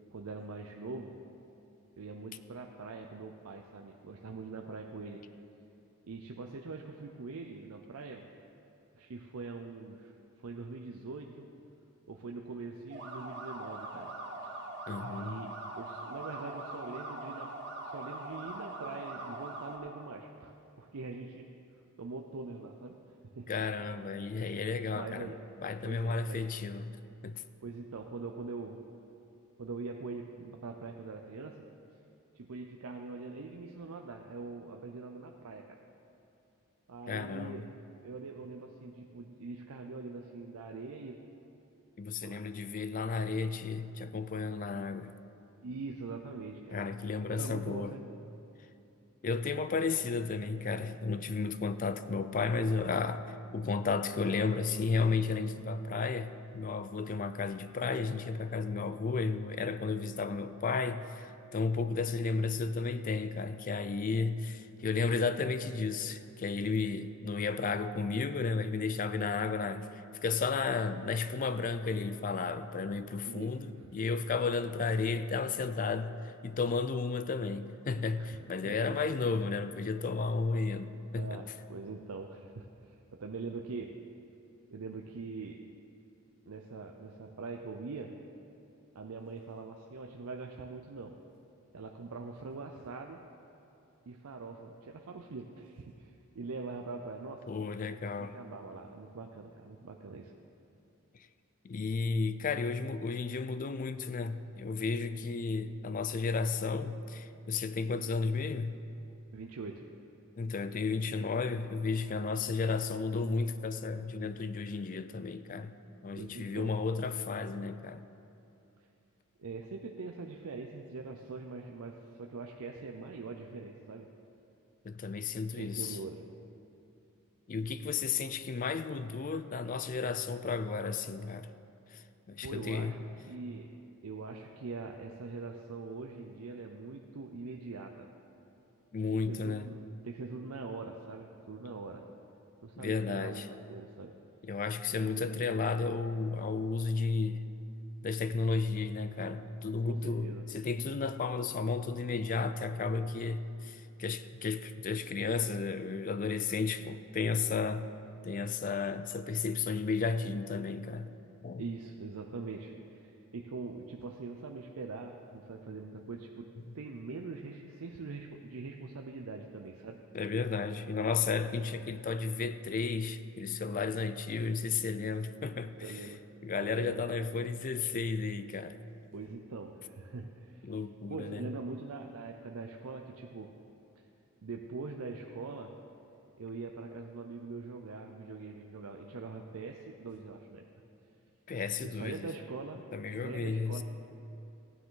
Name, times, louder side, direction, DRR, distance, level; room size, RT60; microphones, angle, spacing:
voice 1, 0.1-1.2 2.0-5.2 6.0-8.3 8.9-10.1 10.4-11.5 12.1-14.1 14.4-14.6 15.0-17.5 17.8-21.5 22.0-23.5 24.9-25.4 25.8-26.4 27.6-28.8 29.6-31.7 32.4-35.8 36.9-37.7 38.0-41.2 42.2-42.4 45.6-46.8 47.3-48.2 73.3-73.6 78.2-78.9 81.2-84.0 84.7-85.6 86.5-88.1 88.9-91.2 91.7-93.2 94.1-97.5 98.2-100.3 109.3-109.9 116.2-116.7 119.4-124.1 125.5-126.3 132.4-133.8 134.0-138.1 139.1-139.8 140.0-142.1 142.6-143.4 143.7-144.2 145.0-145.5 149.8-150.5 161.6-170.0 175.8-176.2 176.6-177.0 179.1-180.7 181.1-183.5 184.0-184.1 184.4-185.8 186.4-190.6 191.8-192.8 193.1-193.8, right 4 dB, 90° right, 3 dB, 0.6 m, -43 dB
sound 1, 12.9-19.8, right 2 dB, 50° right, 1.6 m, -42 dB
voice 2, 14.9-15.4 23.5-25.3 25.6-27.0 27.2-27.4 37.1-37.7 42.0-45.2 46.7-47.9 49.2-81.4 97.5-98.3 101.6-108.8 110.4-115.7 116.0-118.0 124.8-126.0 127.5-131.5 131.9-132.9 138.9-139.7 142.8-143.5 144.4-147.5 148.0-157.9 158.2-161.1 161.4-161.6 170.1-175.7 176.4-178.8 180.6-181.5 191.5-192.3 192.9-193.8, left 4 dB, 40° left, 12 dB, 0.4 m, -33 dB
15.5 x 9.4 x 3.8 m, 2.7 s
head